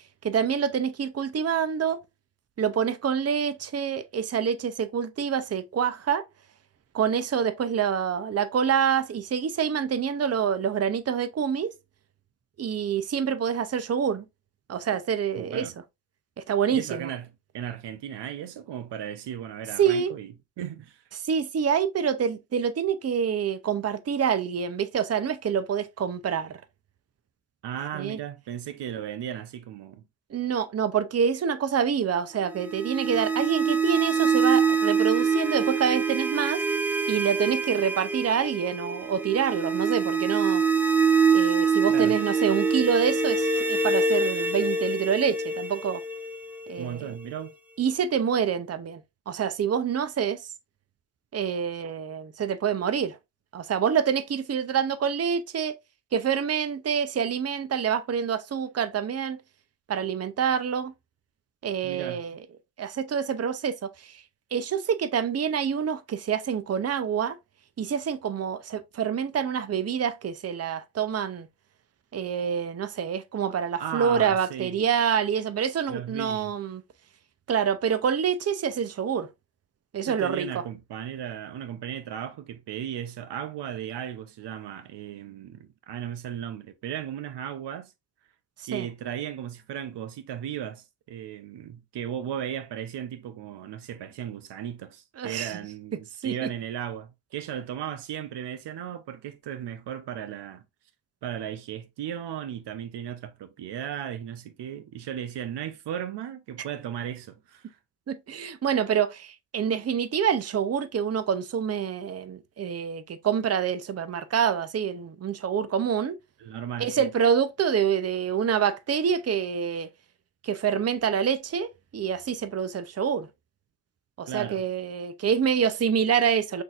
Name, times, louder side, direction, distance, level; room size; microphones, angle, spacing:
voice 1, 0.2-2.0 2.6-6.2 6.9-11.7 12.6-14.2 14.7-15.7 16.5-17.1 19.8-20.1 21.2-26.6 27.9-28.2 30.3-36.6 37.1-40.6 41.3-46.0 46.7-47.0 47.8-50.4 51.3-53.2 53.5-55.8 56.1-59.4 59.9-60.9 61.6-62.4 62.8-64.2 64.5-67.4 67.8-71.5 72.1-76.8 77.5-79.3 79.9-80.6 88.6-88.9 95.2-95.5 96.2-96.5 108.1-116.2 116.8-119.9 120.4-123.3 124.2-126.6, right 7 dB, 40° right, 0.6 m, -26 dB
voice 2, 15.3-15.7 16.7-21.0 27.6-30.1 41.9-42.2 46.8-47.5 61.8-62.3 73.8-74.9 75.9-76.6 80.0-87.9 88.6-100.6 101.2-107.8 116.4-117.1 124.3-124.7, right 9 dB, 80° right, 0.7 m, -36 dB
sound 1, 32.6-47.5, right 4 dB, 5° right, 0.8 m, -25 dB
6.0 x 2.7 x 2.4 m
cardioid pair, 60°, 41 cm